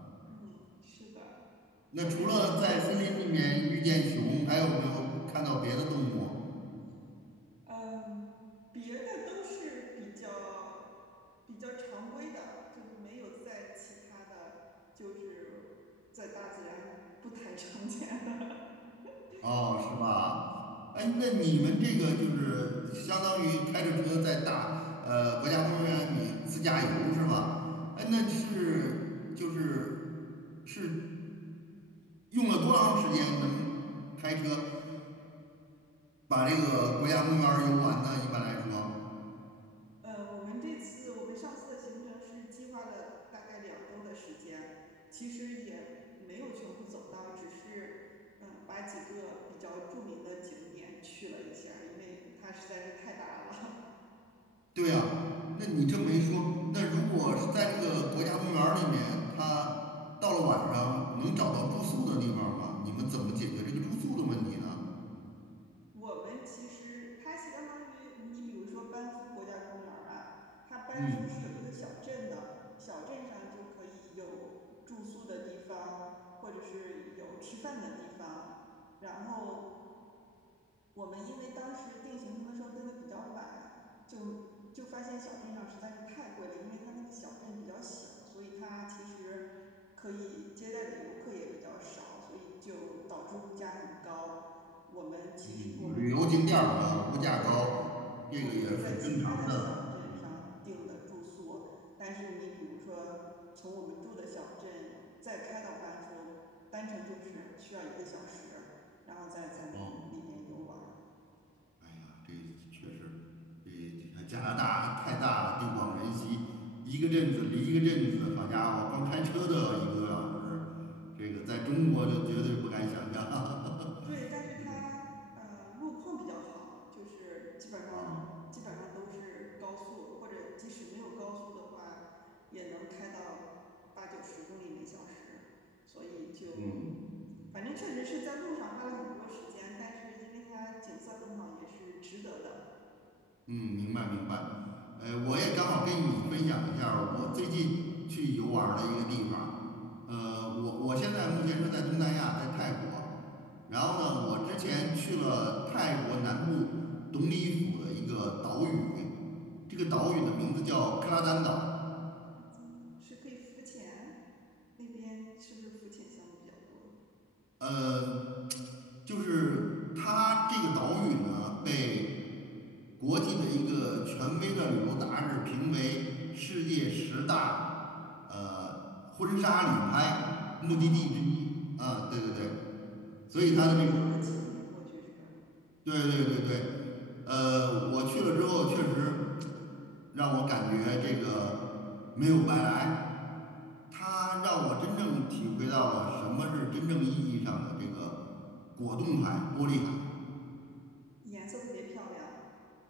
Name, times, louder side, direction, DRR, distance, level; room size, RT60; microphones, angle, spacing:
voice 1, 0.3-1.4 2.0-3.6 7.7-8.3 8.7-10.8 11.5-14.6 15.0-15.7 16.1-17.0 17.2-18.6 19.0-19.6 40.0-44.7 45.1-48.0 48.4-53.8 65.9-70.3 70.7-72.5 72.8-76.1 76.4-78.5 79.0-79.7 81.0-83.7 84.1-89.7 90.0-94.4 94.9-96.5 97.3-97.7 98.4-103.2 103.6-106.3 106.7-108.7 109.1-111.0 112.8-113.0 113.7-113.9 124.0-128.1 128.5-133.5 134.0-135.4 135.9-137.0 137.5-142.6 147.1-147.5 162.4-164.2 164.8-166.9 174.2-174.6 180.6-181.3 183.3-185.4 201.2-202.4, right 1 dB, 30° right, -2 dB, 2.6 m, -45 dB
voice 2, 1.9-6.4 19.4-20.5 20.9-27.6 28.0-29.0 29.4-29.9 30.7-31.1 32.3-33.7 34.2-34.7 36.3-38.9 54.8-55.2 55.6-59.8 60.2-64.8 70.9-71.2 95.4-97.7 98.3-99.7 100.1-100.2 109.7-110.1 111.8-112.6 112.8-113.2 113.7-116.4 116.8-120.7 121.2-124.2 124.7-124.8 127.9-128.2 136.5-136.9 143.5-144.5 145.0-147.7 148.1-149.5 150.1-153.1 153.7-156.8 157.1-159.1 159.7-161.7 167.6-168.3 169.1-169.7 170.0-172.1 173.0-176.1 176.3-177.6 178.3-178.8 179.1-180.2 180.6-181.5 181.8-182.6 183.3-183.9 185.9-186.7 187.3-189.2 190.1-191.6 192.2-193.0 193.9-198.2 198.8-200.0, right 1 dB, 50° right, 0 dB, 3.4 m, -31 dB
26.0 x 22.0 x 8.8 m, 2.7 s
head